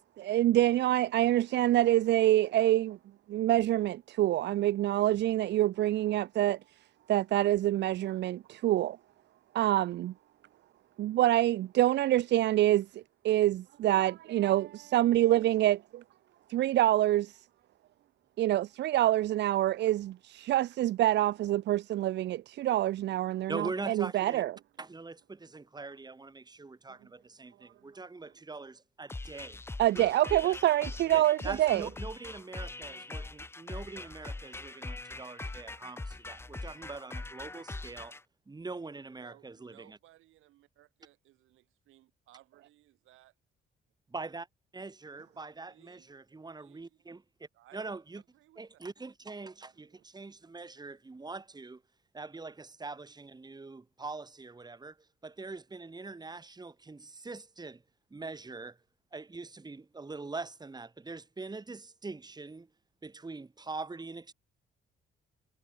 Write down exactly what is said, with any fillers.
And Daniel, I, I understand that is a, a measurement tool. I'm acknowledging that you're bringing up that, that that is a measurement tool. Um, what I don't understand is, is that, you know, somebody living at three dollars, you know, three dollars an hour is just as bad off as the person living at two dollars an hour, and they're no, not, we're not any talking, better. No, let's put this in clarity. I want to make sure we're talking about the same thing. We're talking about two dollars a day. A day. Okay, well, sorry, two dollars a day. No, nobody in America is working, nobody in America is living on two dollars a day, I promise you that. We're talking about on a global scale, no one in America is living on. Nobody in America is in extreme poverty, is that? By that measure, by that measure, if you want to rename, if, no, no, you can, you can change, you can change the measure if you want to. That would be like establishing a new policy or whatever. But there has been an international consistent measure. It used to be a little less than that, but there's been a distinction between poverty and extreme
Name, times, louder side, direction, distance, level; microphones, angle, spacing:
voice 1, 0.2-3.0 3.3-6.6 7.1-9.0 9.5-10.1 11.0-16.0 16.5-17.4 18.4-24.5 29.8-31.9, right 14 dB, 60° right, 0.4 m, -26 dB
voice 2, 23.5-24.4 24.8-29.6 29.9-30.1 31.1-38.2 38.5-40.0 44.1-44.5 44.7-48.2 48.6-51.8 52.1-57.8 58.1-58.8 59.1-62.7 63.0-64.3, right 3 dB, 20° right, 2.3 m, -43 dB
sound 1, 29.1-38.2, left 2 dB, 10° left, 0.7 m, -42 dB
voice 3, 39.2-43.3 45.7-46.1 46.6-47.1 47.5-48.8, right 15 dB, 90° right, 5.9 m, -61 dB
cardioid pair, 90°, 20 cm